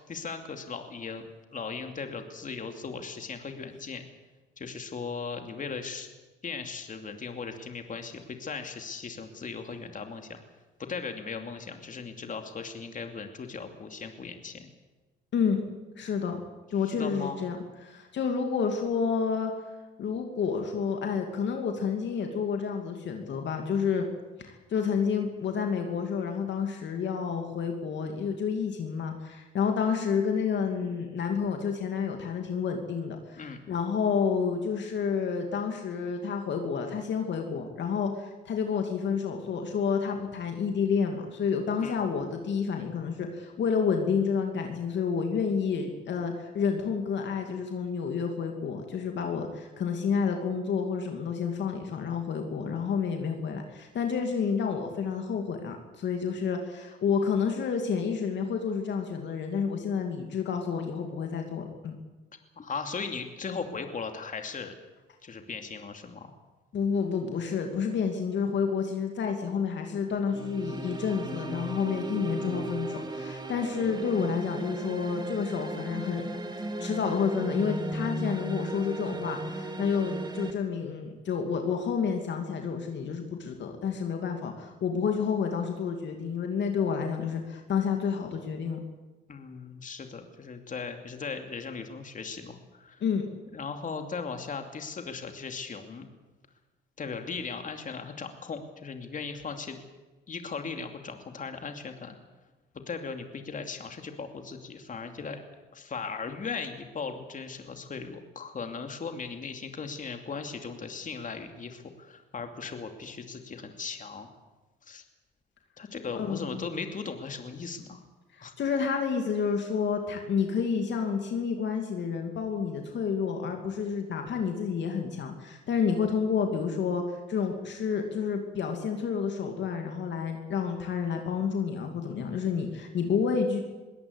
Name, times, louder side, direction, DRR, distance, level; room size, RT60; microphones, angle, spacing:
voice 1, 0.0-4.0 4.6-6.1 6.4-10.4 10.8-14.7 16.8-17.4 33.4-33.6 41.8-42.0 62.6-64.7 65.2-66.3 89.3-93.0 93.5-96.1 97.0-99.8 100.3-102.2 102.9-105.4 105.7-114.3 114.9-115.0 115.8-118.0 118.4-118.5, left 5 dB, 40° left, 6 dB, 2.6 m, -38 dB
voice 2, 16.0-16.4 16.7-19.5 20.0-24.1 24.4-62.0 66.7-76.4 76.8-88.8 93.0-93.3 116.1-116.7 118.3-133.6, left 6 dB, 65° left, 4 dB, 2.7 m, -29 dB
sound 1, 70.2-80.5, right 2 dB, 20° right, 2.7 m, -36 dB
21.5 x 17.5 x 8.2 m, 1.2 s
cardioid pair, 90°, 20 cm